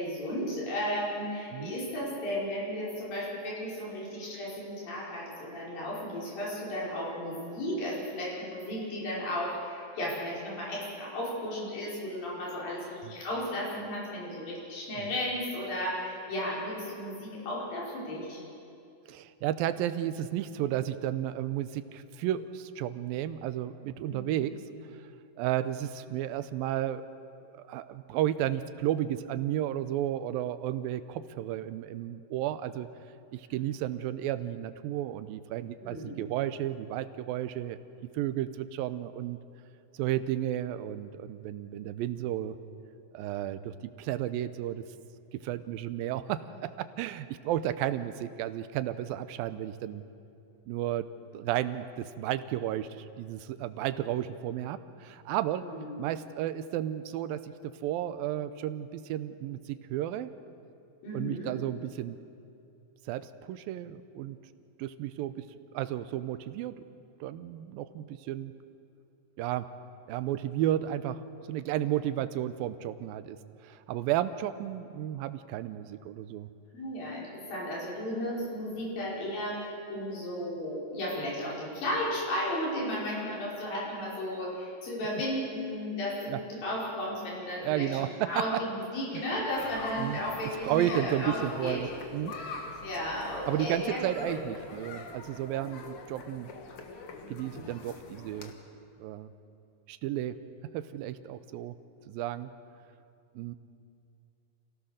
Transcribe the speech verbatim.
Gesund. Ähm, Mhm. wie ist das denn, wenn du jetzt zum Beispiel wirklich so 'n richtig stressigen Tag hattest und dann laufen gehst? Hörst du dann auch Musik? Also, vielleicht 'ne Musik, die dann auch, ja, vielleicht noch mal extra aufpushend ist, wo du noch mal so alles richtig rauslassen kannst, wenn du so richtig schnell Mhm. rennst oder, ja, nutzt du Musik auch da für dich? Ja, tatsächlich ist es nicht so, dass ich dann, äh, Musik fürs Joggen nehme, also mit unterwegs. Äh, das ist mir erst mal äh, brauche ich da nichts Globiges an mir oder so oder irgendwelche Kopfhörer im im Ohr. Also, ich genieße dann schon eher die Natur und die freien also die Mhm. Geräusche, die Waldgeräusche, die Vögel zwitschern und solche Dinge. Und und wenn wenn der Wind so, äh, durch die Blätter geht so, das gefällt mir schon mehr. Ich brauche da keine Musik. Also, ich kann da besser abschalten, wenn ich dann nur rein das Waldgeräusch, dieses, äh, Waldrauschen vor mir habe. Aber Mhm. meist, äh, ist dann so, dass ich davor, äh, schon 'n bisschen Musik höre und mich da Mhm. so 'n bisschen selbst pushe und das mich so bis also, so motiviert, dann noch 'n bisschen, ja ja, motiviert, einfach so 'ne kleine Motivation vorm Joggen halt ist. Aber während Joggen, hm, habe ich keine Musik oder so. Ah ja, interessant. Also, du nutzt Musik dann eher, um so ja, vielleicht auch den kleinen Schweinehund, den man manchmal noch so hat, noch mal so zu überwinden, dass du Ja. gut drauf kommst, wenn du dann Ja, vielleicht genau. schon laute Musik ne, dass man dann Mhm. auch Das wirklich, brauche ich dann so 'n äh, bisschen vorher rausgeht. noch. Mhm. Ja, Aber die okay, ganze ja Zeit eigentlich nicht, ne. Also, so während dem Joggen genieße ich dann doch diese, äh, Stille, vielleicht auch so zu sagen. Mhm.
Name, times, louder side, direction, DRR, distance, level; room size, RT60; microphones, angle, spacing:
voice 1, 0.0-18.4 24.1-24.4 35.8-36.3 55.6-56.0 61.0-61.6 76.7-91.8 92.8-94.4, left 1 dB, 75° left, -5 dB, 7.0 m, -34 dB
voice 2, 19.1-24.6 24.8-24.9 25.4-27.1 27.5-32.9 33.3-37.8 38.1-39.4 39.9-42.6 43.1-44.8 45.4-50.0 50.7-51.1 51.3-55.7 56.0-60.3 61.1-62.2 63.1-64.4 64.8-65.5 65.7-66.8 67.2-68.5 69.4-69.7 70.1-71.2 71.5-73.4 73.6-76.5 86.3-86.4 87.6-88.6 90.0-90.2 90.6-92.4 93.5-96.5 97.3-98.5 99.0-99.3 99.9-100.4 100.7-101.8 102.1-102.5 103.4-103.6, right 12 dB, 90° right, 12 dB, 2.5 m, -33 dB
sound 1, 89.5-98.5, left 4 dB, 55° left, 1.7 m, -43 dB
26.5 x 17.0 x 6.5 m, 2.6 s
omnidirectional pair, 4.1 m